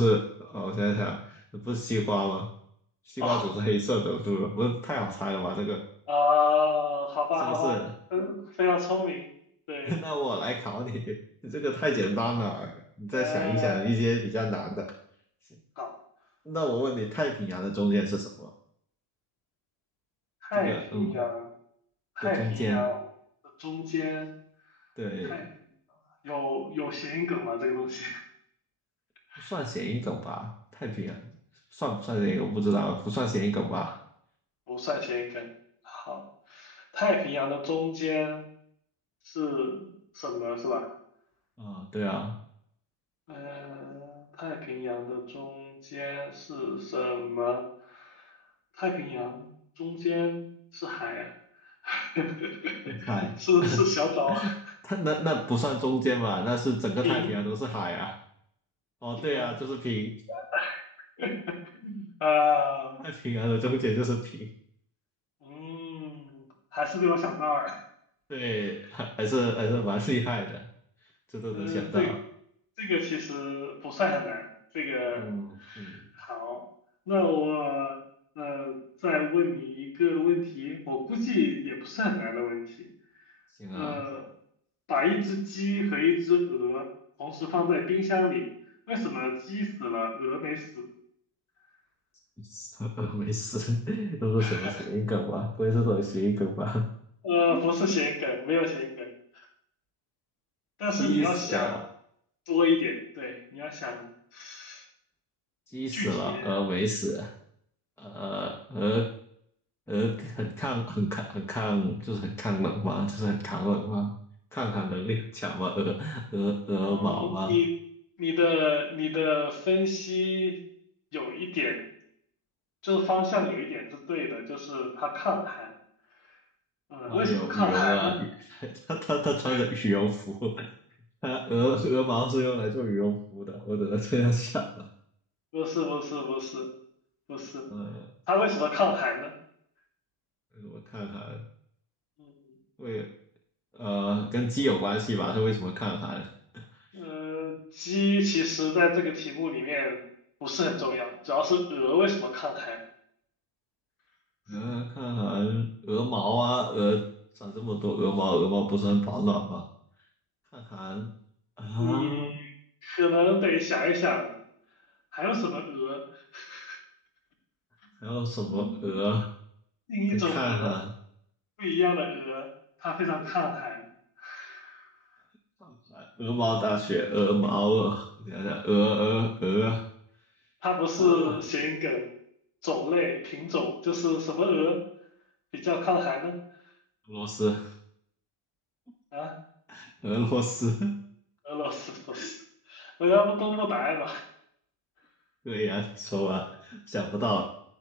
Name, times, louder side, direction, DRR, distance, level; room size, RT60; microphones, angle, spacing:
voice 1, 0.0-2.5 3.1-5.8 7.4-7.9 9.8-11.2 11.4-12.7 13.0-14.9 16.5-18.5 20.6-21.2 22.2-22.8 25.0-25.4 29.4-31.3 31.7-34.0 41.6-42.3 52.9-53.3 53.6-53.8 54.3-54.5 54.8-58.2 59.0-60.1 63.0-64.5 68.3-70.7 71.3-72.2 75.2-76.1 83.6-84.0 92.4-96.8 97.5-97.6 101.0-101.8 105.7-107.3 108.0-109.1 109.9-114.1 114.5-117.5 127.1-130.7 131.2-134.9 137.7-138.1 140.6-141.4 142.8-143.1 143.7-146.3 146.5-146.6 154.5-157.0 157.4-159.6 160.5-161.1 161.6-162.4 168.0-169.3 170.1-170.9 175.6-179.8 181.0-181.3 187.1-187.7 189.7-190.9 192.1-192.3 195.4-197.4, equal, 5° left, 1 dB, 0.8 m, -29 dB
voice 2, 6.1-7.8 8.1-9.2 9.7-9.9 11.9-12.0 13.1-13.9 15.8-15.9 20.4-21.5 22.2-23.0 23.6-24.3 25.2-25.5 26.2-28.2 29.3-29.5 34.7-35.5 35.8-36.2 36.5-38.4 39.2-39.9 40.1-40.9 43.3-47.6 47.9-48.1 48.8-49.5 49.8-50.5 50.7-51.3 51.8-54.7 57.0-57.3 59.2-59.5 60.3-60.8 61.2-63.0 65.4-66.4 66.7-67.8 71.5-72.1 72.8-74.5 74.7-75.3 75.6-76.6 77.1-78.0 78.4-82.9 83.7-84.3 84.9-86.9 87.2-88.5 88.9-90.9 94.4-94.8 97.2-99.1 100.8-101.8 102.5-104.8 105.9-106.6 116.9-117.7 118.2-120.6 121.1-121.9 122.8-125.7 126.9-128.2 129.5-129.6 135.5-136.7 137.3-137.6 138.3-139.3 142.2-142.3 146.9-150.0 150.4-152.8 154.7-154.8 161.8-162.5 162.8-164.4 165.1-166.0 166.3-166.8 168.4-168.8 169.9-170.7 171.6-172.5 172.8-173.8 174.2-174.8 180.6-182.1 182.6-184.8 185.5-186.4 189.1-189.3 191.4-192.4 192.7-194.2, left 4 dB, 75° left, 1 dB, 2.8 m, -28 dB
10.5 x 9.2 x 3.2 m, 0.65 s
cardioid pair, 165°, 50 cm